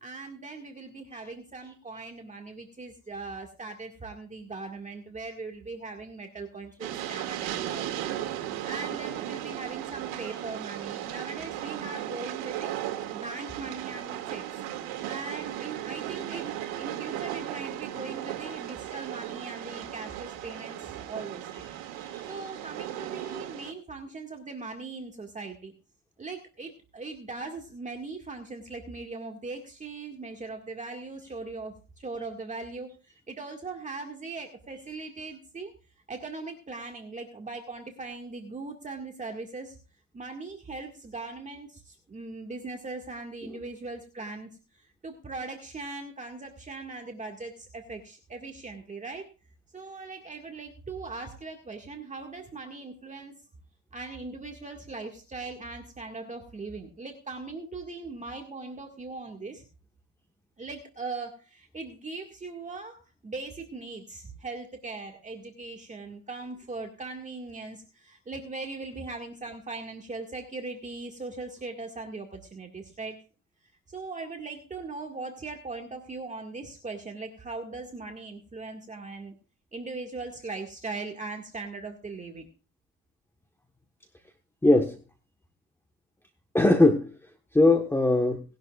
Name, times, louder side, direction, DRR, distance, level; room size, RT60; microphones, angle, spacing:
voice 1, 0.0-8.1 8.6-12.7 13.1-14.4 15.1-21.7 22.3-25.7 26.2-35.7 36.1-39.8 40.1-44.5 45.0-49.3 49.7-53.4 53.9-59.7 60.6-73.2 73.9-79.4 79.7-82.5, right 3 dB, 20° right, 2 dB, 2.0 m, -40 dB
Train, 6.8-23.7, right 12 dB, 90° right, 2.1 m, -36 dB
voice 2, 84.6-85.0 86.5-87.1 87.5-88.4, left 2 dB, 5° left, 4 dB, 1.3 m, -21 dB
19.5 x 11.5 x 2.5 m, 0.34 s
cardioid pair, 115°, 35 cm